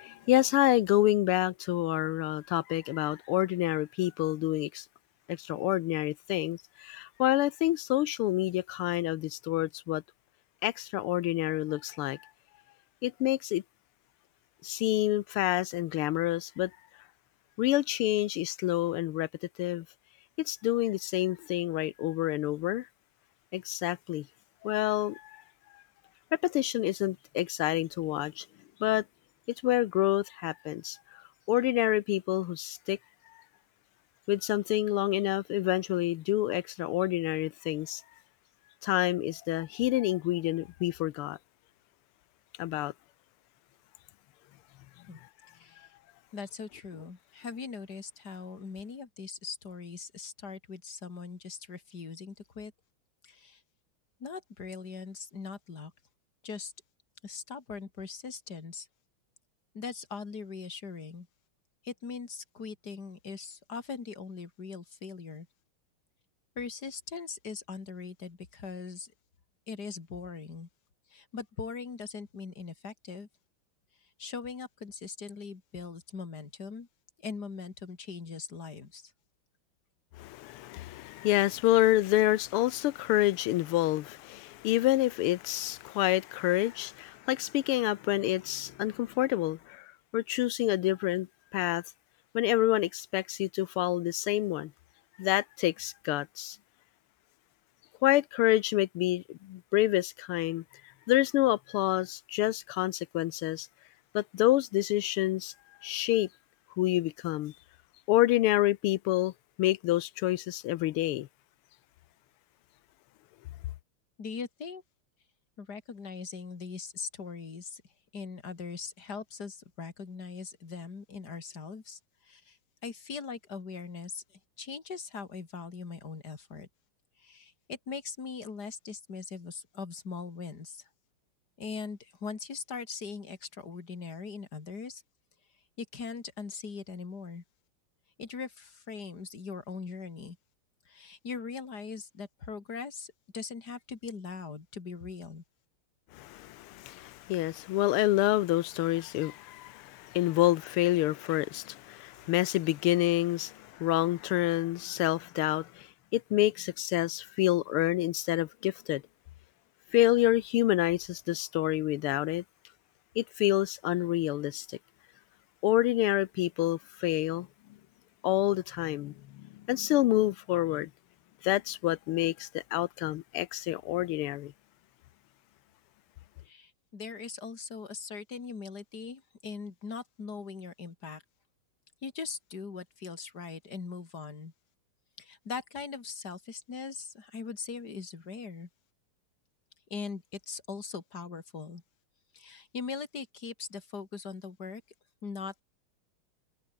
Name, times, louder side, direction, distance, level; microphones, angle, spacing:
voice 1, 0.0-4.8 5.3-10.0 10.6-12.2 13.0-13.6 14.6-16.7 17.6-19.3 19.6-19.8 20.4-22.9 23.5-24.3 24.6-25.3 26.4-28.4 28.8-29.0 29.6-31.0 31.5-33.0 34.3-38.0 38.8-41.4 42.6-42.9 80.2-89.8 90.1-91.3 91.5-91.8 92.3-94.7 95.2-96.6 98.0-100.6 101.1-103.7 104.1-105.5 105.8-106.3 106.8-107.5 108.1-109.3 109.6-111.3 146.1-155.9 156.1-159.0 159.9-162.4 163.2-164.8 165.6-167.5 168.2-170.9 171.4-174.5, left 16 dB, 90° left, 1.6 m, -28 dB
voice 2, 45.5-45.9 46.3-52.7 53.2-53.6 54.2-55.9 56.4-56.7 57.2-58.9 59.7-61.3 61.8-65.5 66.6-69.1 69.7-70.7 71.1-73.3 74.2-76.9 77.2-79.1 114.2-114.8 115.6-117.8 118.1-122.0 122.3-122.6 122.8-124.2 124.6-126.7 127.2-130.8 131.6-135.0 135.8-137.4 138.2-140.4 140.9-143.1 143.3-145.4 176.5-181.2 182.0-184.5 185.2-188.7 189.9-191.8 192.3-194.8 195.2-195.6, left 5 dB, 50° left, 3.2 m, -41 dB
omnidirectional pair, 2.4 m